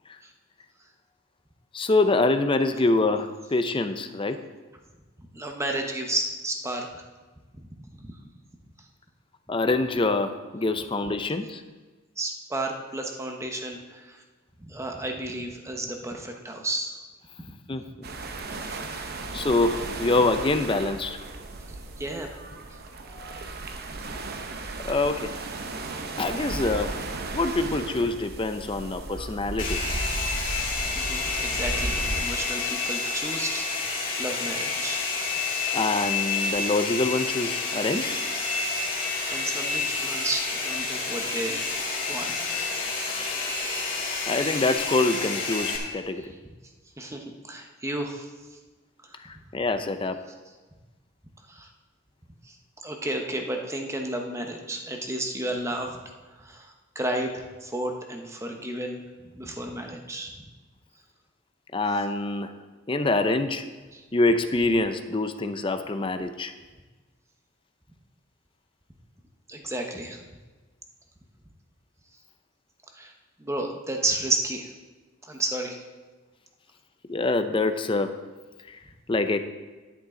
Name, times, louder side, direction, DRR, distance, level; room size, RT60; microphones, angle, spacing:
voice 1, 1.7-4.4 9.5-11.6 17.7-18.1 18.9-19.0 19.3-21.2 23.1-23.4 24.8-25.3 26.2-27.0 27.3-29.8 35.7-38.1 44.3-46.3 49.2-50.2 61.7-62.5 62.9-63.6 64.1-66.5 77.1-78.1 78.7-78.8 79.1-79.4, left 2 dB, 25° left, 8 dB, 0.6 m, -25 dB
voice 2, 5.3-6.9 7.5-7.6 7.9-8.1 12.2-14.2 14.6-17.0 22.0-22.3 24.3-24.4 30.9-35.1 39.3-41.7 42.1-42.5 46.2-46.4 47.0-48.6 49.0-49.2 51.5-51.7 52.4-52.6 52.8-56.0 56.4-59.0 59.3-60.4 63.9-64.0 69.5-70.2 72.9-73.1 73.4-74.7 75.2-75.8, right 2 dB, 15° right, 3 dB, 1.0 m, -32 dB
sound 1, 18.0-32.2, right 2 dB, 50° right, 0.9 m, -35 dB
Domestic sounds home sounds, 29.6-45.8, left 4 dB, 40° left, 2.2 m, -29 dB
11.0 x 9.9 x 3.8 m, 1.3 s
head